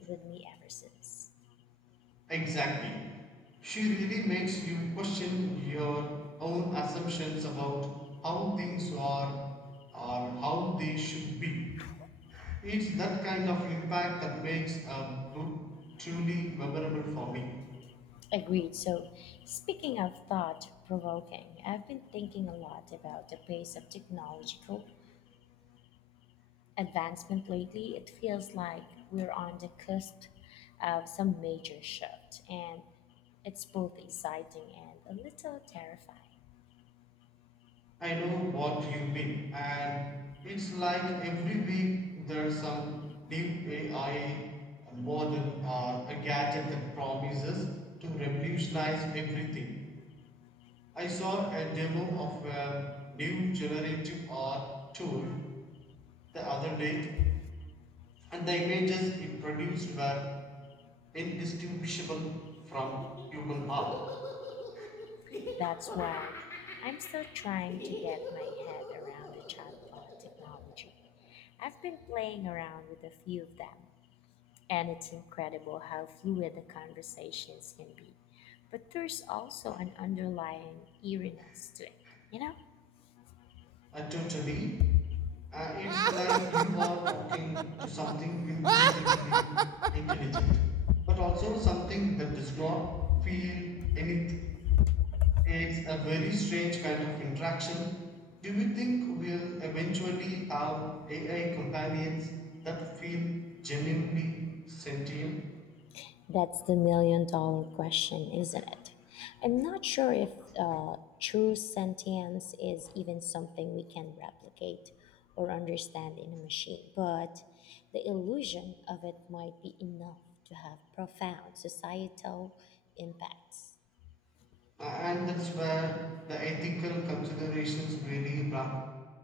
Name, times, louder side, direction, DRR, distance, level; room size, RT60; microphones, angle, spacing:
voice 1, 0.1-0.5 11.8-11.9 18.3-20.6 20.9-23.2 23.5-24.8 26.8-28.8 29.1-30.1 30.8-32.1 32.5-32.8 33.7-33.9 34.2-36.0 65.6-66.3 66.8-69.7 70.4-70.6 71.6-73.0 73.3-73.7 74.7-77.9 78.9-81.4 81.8-81.9 82.3-82.5 90.4-90.6 91.1-91.2 93.2-93.3 93.9-94.1 94.7-94.8 95.2-95.5 105.9-108.8 109.1-110.3 110.5-114.3 114.6-114.8 115.4-117.3 117.7-119.5 119.8-120.1 120.5-122.5 123.0-123.1, left 14 dB, 75° left, 19 dB, 0.5 m, -35 dB
voice 2, 2.3-3.2 3.6-7.9 8.2-9.4 9.9-11.7 12.3-15.6 16.0-17.5 38.0-40.1 40.4-44.5 44.9-47.7 48.0-49.7 50.9-52.9 53.1-54.7 54.9-55.4 56.3-57.1 58.3-60.3 61.1-63.0 63.3-64.0 64.8-64.9 82.0-82.2 83.9-84.8 85.5-89.6 89.9-90.5 91.1-92.9 93.2-94.4 95.4-98.0 98.4-102.3 102.6-103.3 103.6-105.4 124.8-128.8, equal, 5° left, -2 dB, 4.7 m, -34 dB
Laughter, 62.9-71.3, left 2 dB, 25° left, 3.3 m, -42 dB
Laughter 2, 85.9-88.1 88.6-90.4, right 8 dB, 40° right, 0.5 m, -28 dB
15.5 x 9.7 x 6.8 m, 1.5 s
cardioid pair, 110°, 10 cm